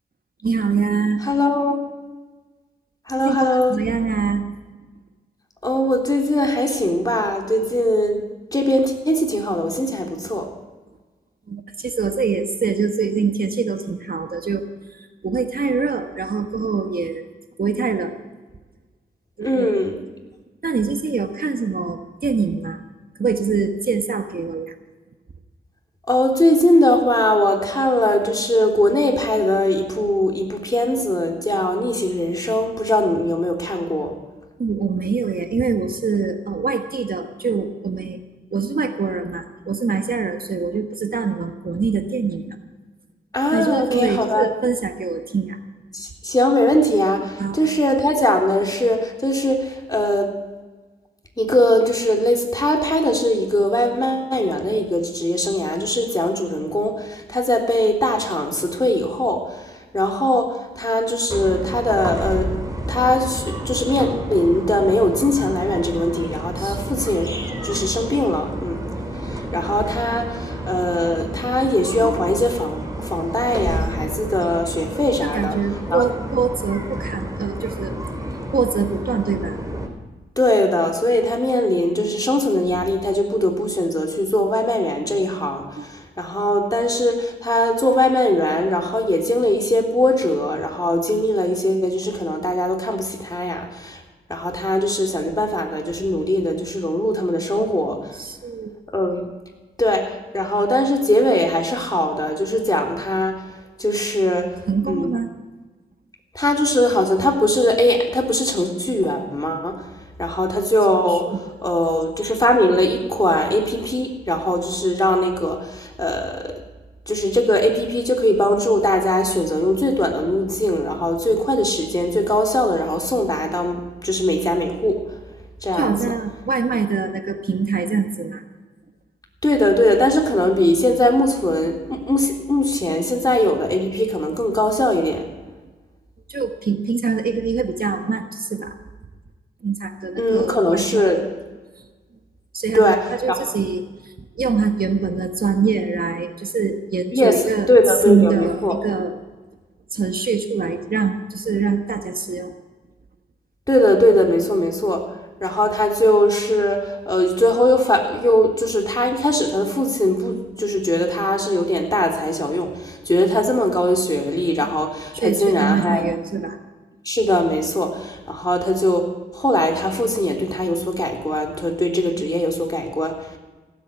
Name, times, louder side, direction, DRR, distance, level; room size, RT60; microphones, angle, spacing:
voice 1, 0.4-1.2 3.1-4.5 11.5-14.7 14.9-17.3 17.6-18.1 19.4-19.8 20.6-22.8 23.2-24.7 34.6-38.2 38.5-42.5 43.5-45.6 47.4-47.6 66.6-66.8 75.2-78.0 78.5-79.6 85.8-85.9 98.1-98.8 104.7-105.3 111.2-111.5 125.7-128.4 136.3-138.7 139.6-141.0 142.5-142.9 143.2-147.7 148.0-149.2 149.9-152.5 164.6-164.7 165.1-166.6 172.2-172.3, right 5 dB, 50° right, 7 dB, 1.3 m, -24 dB
voice 2, 1.2-1.8 3.1-3.8 5.6-8.2 8.5-10.5 19.4-20.0 26.1-34.1 43.3-44.5 45.9-50.3 51.4-62.5 62.9-68.8 69.2-75.6 75.9-76.1 80.4-94.0 94.3-98.2 98.9-99.2 99.8-103.3 103.8-104.5 104.9-105.1 106.3-109.8 110.2-111.3 111.6-116.5 117.1-125.0 125.6-126.0 129.4-135.2 140.2-141.2 142.7-143.0 143.3-143.4 147.1-147.4 147.7-148.8 153.7-155.0 155.4-166.1 167.0-169.0 169.3-173.4, left 1 dB, 20° left, 1 dB, 3.5 m, -20 dB
sound 1, 61.3-79.9, equal, 20° right, 3.8 m, -29 dB
16.5 x 8.5 x 8.3 m, 1.2 s
cardioid pair, 45°, 20 cm